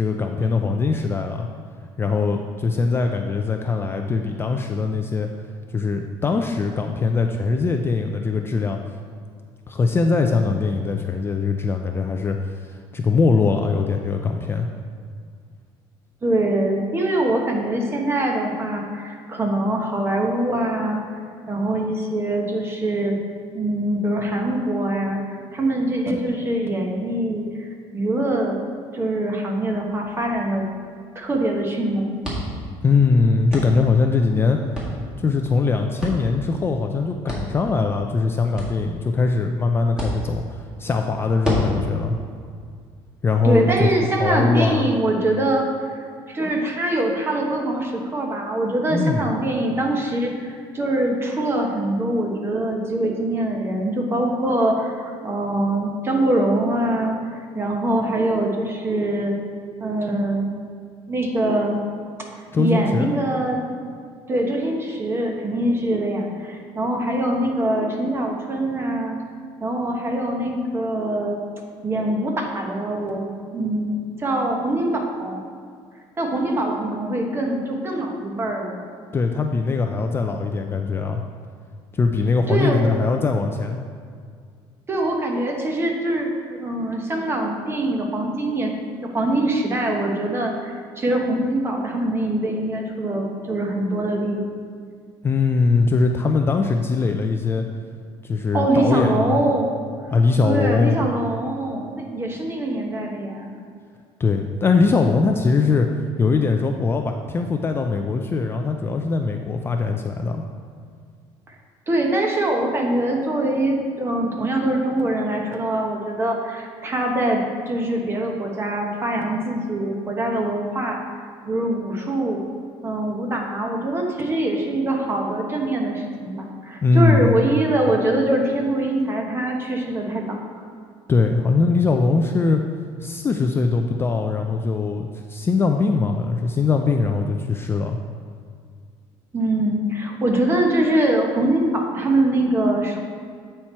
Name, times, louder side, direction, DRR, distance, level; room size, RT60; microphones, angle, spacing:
voice 1, 0.0-1.5 2.0-5.3 5.7-8.8 9.7-14.7 32.8-34.7 35.2-42.2 43.2-44.9 48.9-49.3 62.5-63.1 79.1-81.2 81.9-83.8 95.2-97.6 98.2-99.4 100.1-101.1 104.2-110.5 126.8-127.4 131.1-132.6 133.0-138.0, left 4 dB, 20° left, 4 dB, 0.3 m, -21 dB
voice 2, 16.2-21.0 21.5-23.2 23.5-28.6 28.9-30.6 31.1-32.1 43.4-59.3 59.8-60.5 61.1-61.8 62.3-63.6 64.3-69.2 69.6-71.4 71.8-75.4 76.2-78.8 82.5-82.8 84.9-94.5 98.5-99.8 100.4-103.6 111.5-111.6 111.9-121.0 121.4-122.4 122.8-130.4 139.3-143.0, right 1 dB, 25° right, 1 dB, 1.1 m, -23 dB
sound 1, 29.6-43.7, equal, 5° right, 1.9 m, -34 dB
8.5 x 4.4 x 4.4 m, 2.1 s
cardioid pair, 130°, 10 cm